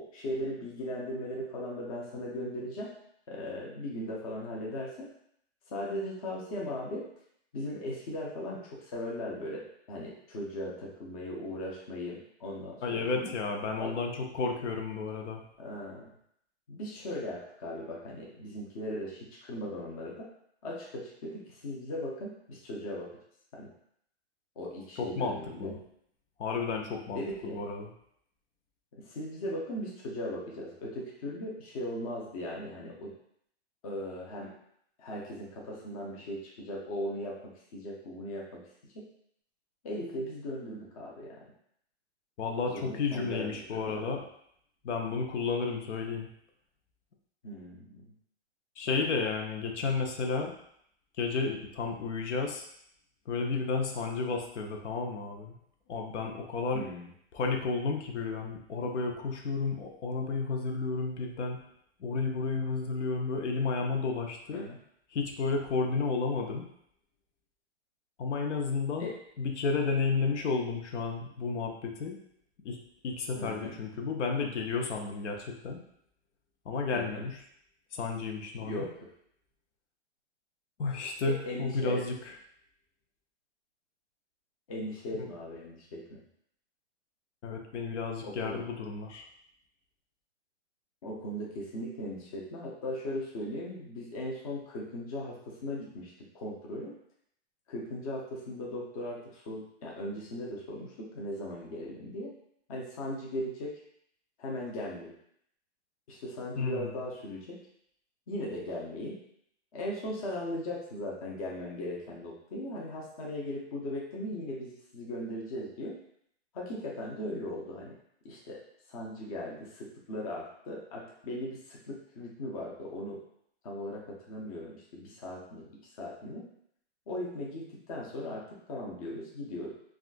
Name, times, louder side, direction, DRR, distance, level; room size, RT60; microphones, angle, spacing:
voice 1, 0.0-2.9 3.3-5.1 5.7-7.1 7.5-13.3 13.8-13.9 15.6-16.1 16.7-20.3 20.6-23.2 23.5-23.7 24.6-25.8 27.1-27.7 29.0-33.1 33.8-34.5 35.0-38.6 38.9-39.1 39.8-41.5 42.6-44.1 47.4-48.0 56.7-57.1 64.5-64.8 69.0-69.1 73.4-73.7 76.9-77.2 78.6-78.9 81.2-82.0 84.7-86.2 88.2-88.6 91.0-96.9 97.7-102.3 102.7-103.8 104.4-105.1 106.1-107.6 108.3-109.2 109.7-116.0 116.5-117.9 118.2-118.6 118.9-123.2 123.6-125.7 126.0-126.5 127.1-129.7, left 1 dB, 35° left, -3 dB, 0.6 m, -38 dB
voice 2, 12.8-15.4 25.0-25.8 26.4-27.9 42.4-44.2 44.8-46.3 48.8-50.5 51.2-52.7 53.3-55.5 55.9-56.8 57.3-61.6 62.0-64.6 65.1-66.7 68.2-69.1 69.4-72.2 72.6-72.8 73.0-75.8 76.6-77.4 77.9-78.9 80.8-82.3 85.2-85.3 87.4-89.3 106.5-106.9, left 4 dB, 85° left, 3 dB, 0.7 m, -32 dB
3.5 x 2.4 x 2.5 m, 0.70 s
hypercardioid pair, 170°, 34 cm